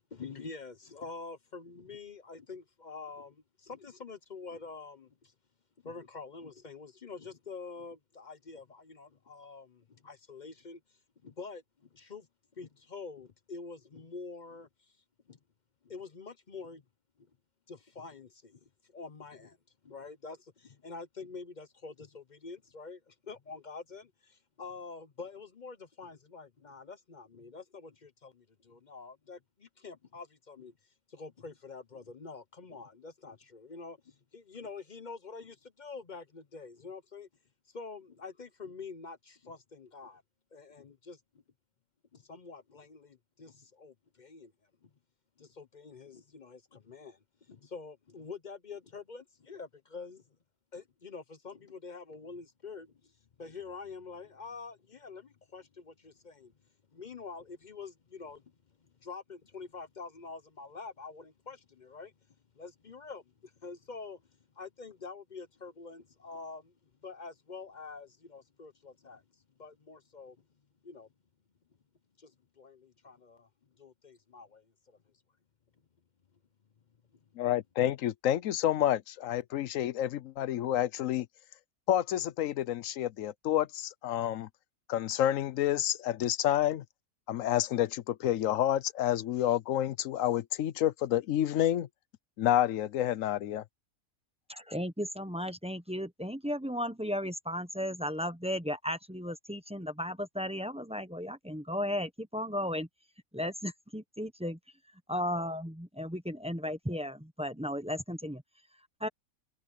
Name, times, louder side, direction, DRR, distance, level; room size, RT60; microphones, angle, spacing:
voice 1, 0.1-5.3 5.8-10.8 11.2-12.3 12.6-14.7 15.3-15.4 15.8-16.8 17.2-17.3 17.7-19.6 19.8-30.7 31.1-37.3 37.7-40.2 40.5-41.2 42.1-44.5 44.8-44.9 45.4-47.2 47.5-50.2 50.7-53.1 53.4-56.5 56.9-58.5 58.8-62.1 62.5-64.2 64.5-66.7 67.0-69.2 69.6-70.4 70.8-71.1 72.2-73.5 73.8-75.0, left 4 dB, 40° left, 0.8 m, -46 dB
voice 2, 77.4-81.3 81.9-84.5 84.9-86.8 87.3-91.9 92.4-93.6, left 12 dB, 75° left, 1.0 m, -29 dB
voice 3, 94.5-102.9 103.3-104.6 105.1-108.4 109.0-109.1, equal, 5° right, 0.8 m, -35 dB
open air
omnidirectional pair, 1.4 m